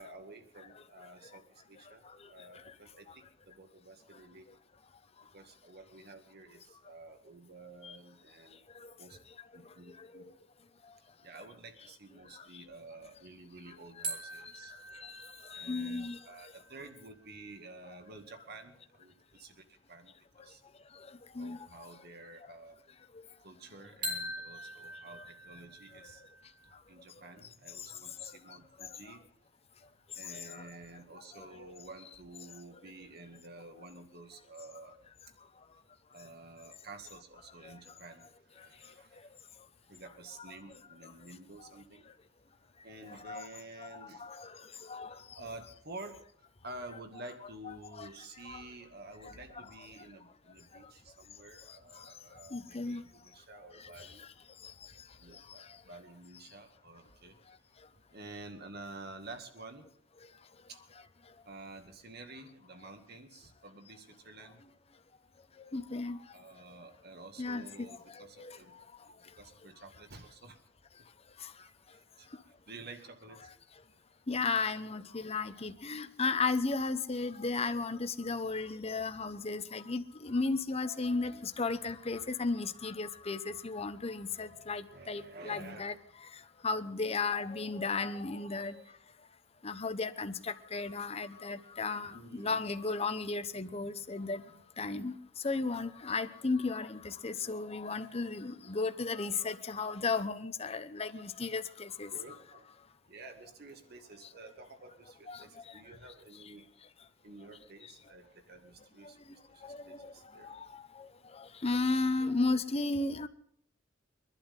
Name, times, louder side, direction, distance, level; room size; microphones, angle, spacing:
voice 1, 0.0-4.5 5.3-8.6 9.0-9.2 9.5-10.2 11.2-14.7 15.5-19.6 19.9-20.1 20.4-20.6 21.4-22.8 23.4-26.2 26.9-29.2 30.2-35.0 36.1-39.3 39.9-42.1 42.8-44.2 44.7-44.8 45.3-46.2 46.6-54.3 55.2-57.4 58.1-59.9 60.7-60.8 61.5-64.6 66.3-68.7 69.4-70.6 71.9-72.3 72.7-73.5 75.9-76.1 81.1-81.4 84.2-85.9 88.5-88.9 91.9-92.6 93.6-94.9 102.1-102.7 103.1-106.7 107.2-110.5, right 2 dB, 55° right, 2.0 m, -51 dB
voice 2, 9.9-10.2 12.3-12.6 14.7-16.2 20.9-21.7 23.1-23.3 27.8-28.0 28.3-29.0 30.5-30.6 37.6-37.8 38.8-38.9 43.1-43.5 43.8-45.4 48.0-48.1 48.5-48.6 50.7-50.8 51.7-53.0 53.8-54.1 54.6-54.9 55.3-55.8 65.6-66.2 67.4-68.8 71.4-71.5 72.3-72.4 74.3-85.9 86.3-88.8 89.6-94.4 94.8-95.1 95.4-102.1 105.3-105.7 109.6-113.3, left 3 dB, 30° left, 0.9 m, -35 dB
sound 1, 14.0-17.6 24.0-26.7, right 1 dB, 25° right, 2.0 m, -43 dB
24.0 x 11.5 x 3.8 m
head